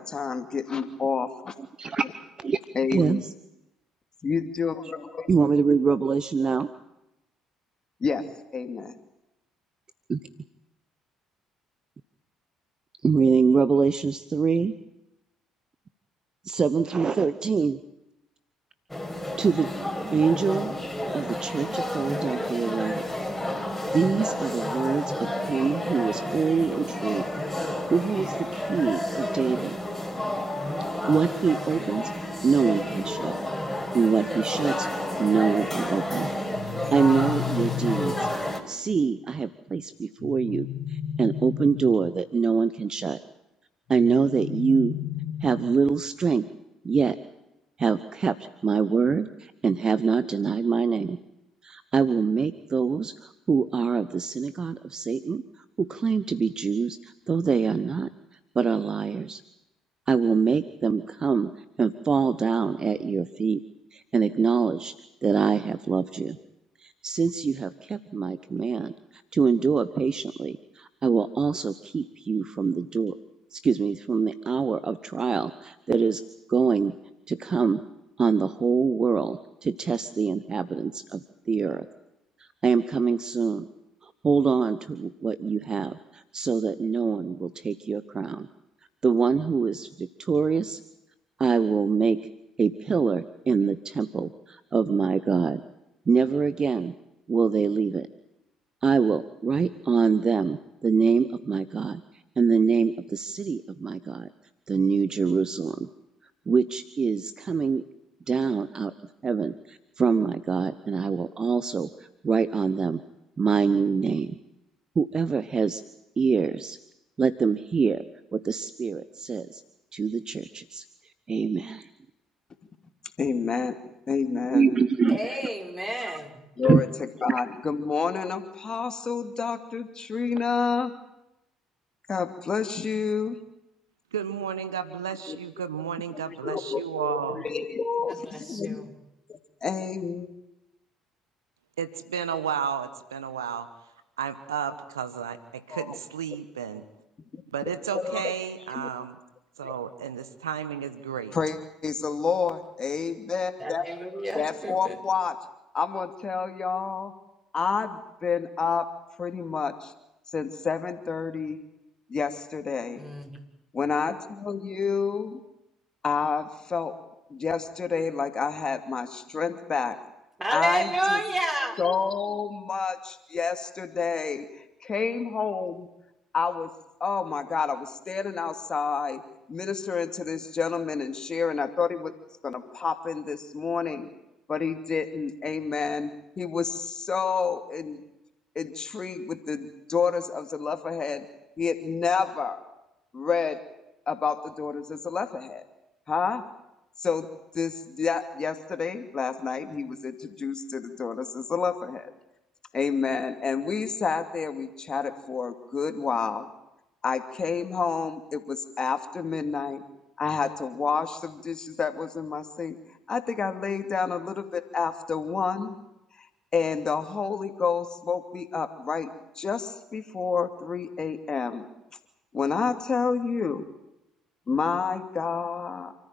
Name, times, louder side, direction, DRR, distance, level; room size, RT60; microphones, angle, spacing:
voice 1, 0.0-1.5 2.7-3.2 4.2-5.3 8.0-8.2 8.5-9.0 123.2-123.8 124.1-124.7 126.6-126.9 127.2-130.9 132.1-133.4 135.3-135.4 136.1-138.8 139.3-140.3 145.7-146.0 147.9-148.3 148.7-148.9 149.6-149.7 151.3-154.0 154.3-155.4 155.7-157.1 157.5-158.9 159.2-159.9 160.3-161.6 162.1-163.1 163.7-165.4 166.0-166.9 167.3-170.0 170.5-171.2 171.8-174.5 174.8-175.9 176.3-176.7 177.0-179.2 179.5-182.1 182.4-184.1 184.5-186.1 186.4-188.0 188.5-191.2 191.6-192.6 193.1-193.6 194.1-195.6 196.1-196.4 197.0-197.3 197.5-202.1 202.7-206.5 207.0-209.8 210.2-212.8 213.1-215.8 216.5-221.7 222.3-223.6 224.5-225.9, left 5 dB, 35° left, 7 dB, 2.6 m, -29 dB
voice 2, 5.3-6.7 10.1-10.2 13.0-14.7 16.4-17.8 19.4-19.7 20.1-20.7 21.1-23.0 23.9-27.3 27.6-29.8 31.1-32.1 32.4-33.3 33.9-34.9 35.2-36.3 36.6-38.3 38.7-43.2 43.9-45.0 45.4-46.5 46.8-47.2 47.8-48.4 48.6-51.2 51.6-58.1 58.5-59.4 60.1-61.5 61.8-63.6 63.9-64.9 65.2-66.4 66.8-73.1 73.5-76.2 76.5-77.0 77.3-77.8 78.2-81.9 82.4-83.7 84.0-88.5 89.0-90.8 91.4-92.3 92.6-95.6 96.1-96.9 97.3-98.1 98.8-102.0 102.4-104.3 104.7-105.9 106.5-107.8 108.3-108.9 109.2-113.0 113.4-114.4 114.9-115.8 116.2-116.8 117.2-118.0 118.3-119.6 119.9-120.8 121.3-121.9 124.5-125.2 126.1-126.2 126.6-126.8 127.3-127.4, right 5 dB, 35° right, 14 dB, 1.0 m, -25 dB
sound 1, 18.9-38.6, left 1 dB, 5° left, 5.2 m, -31 dB
sound 2, 36.5-38.5 40.2-42.2 43.9-45.9, left 11 dB, 60° left, 1.3 m, -33 dB
voice 3, 125.1-126.4 138.1-138.9 153.6-155.0 163.0-163.4 170.4-171.7, right 1 dB, 10° right, 3 dB, 6.5 m, -30 dB
voice 4, 134.1-137.4 141.8-143.7 144.2-146.8 147.5-149.2 149.6-151.4, right 8 dB, 85° right, 14 dB, 1.1 m, -32 dB
29.5 x 14.0 x 9.2 m, 0.91 s
hypercardioid pair, 50°, 2 cm